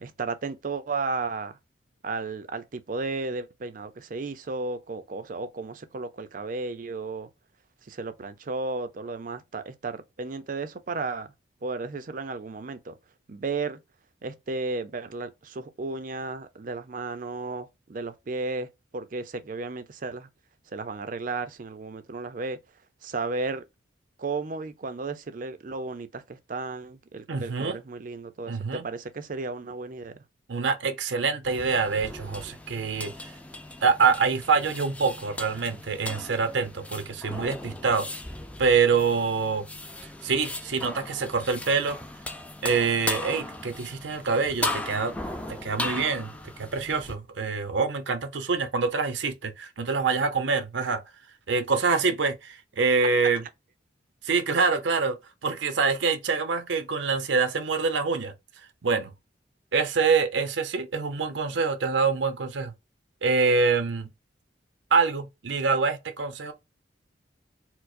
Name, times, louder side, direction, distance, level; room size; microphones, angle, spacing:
voice 1, 0.0-1.5 2.0-7.3 7.9-11.3 11.6-13.0 13.3-13.8 14.2-20.3 20.7-22.6 23.0-23.6 24.2-30.1, right 3 dB, 45° right, 0.5 m, -34 dB
voice 2, 27.3-27.8 28.5-28.9 30.5-33.1 33.8-38.1 38.6-39.6 40.2-42.0 42.6-45.1 45.5-46.3 46.6-51.0 51.5-53.4 54.2-55.2 55.4-58.3 58.8-59.1 59.7-62.7 63.2-64.1 64.9-66.5, right 4 dB, 85° right, 0.7 m, -25 dB
sound 1, 31.4-47.1, left 2 dB, 10° left, 0.4 m, -37 dB
4.5 x 2.0 x 2.5 m
head